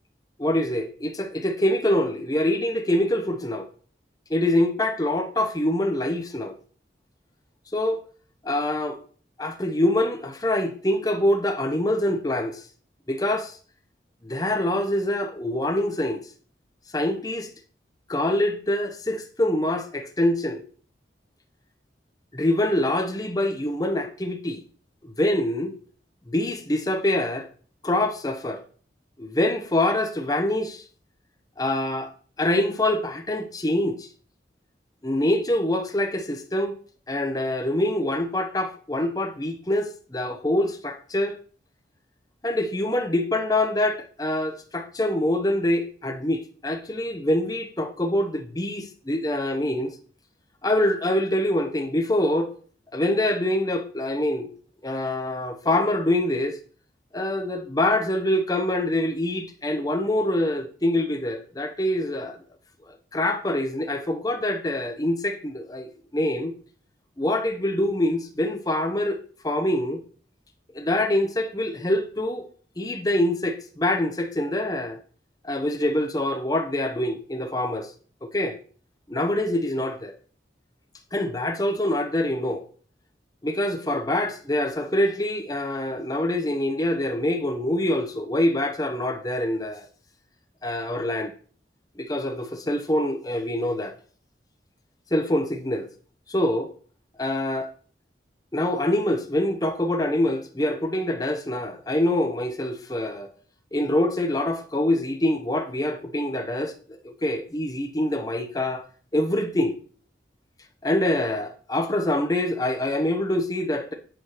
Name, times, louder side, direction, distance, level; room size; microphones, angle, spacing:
voice 1, 0.4-3.7 4.3-6.6 7.7-8.0 8.4-9.0 9.4-12.6 13.1-13.6 14.2-16.2 16.9-17.5 18.1-20.6 22.3-24.6 25.0-25.7 26.3-27.5 27.8-28.6 29.2-30.8 31.6-34.1 35.0-36.8 37.1-41.4 42.4-49.9 50.6-52.5 52.9-54.5 54.8-56.6 57.1-62.4 62.9-66.5 67.2-69.2 69.4-70.0 70.7-72.5 72.8-75.0 75.4-77.9 78.2-78.6 79.1-80.2 81.1-82.7 83.4-89.9 90.6-91.3 92.0-94.0 95.1-95.9 96.3-96.7 97.2-97.7 98.5-103.3 103.7-108.8 109.1-109.7 110.8-113.9, left 1 dB, 20° left, 0.9 m, -25 dB
7.8 x 4.7 x 6.5 m
head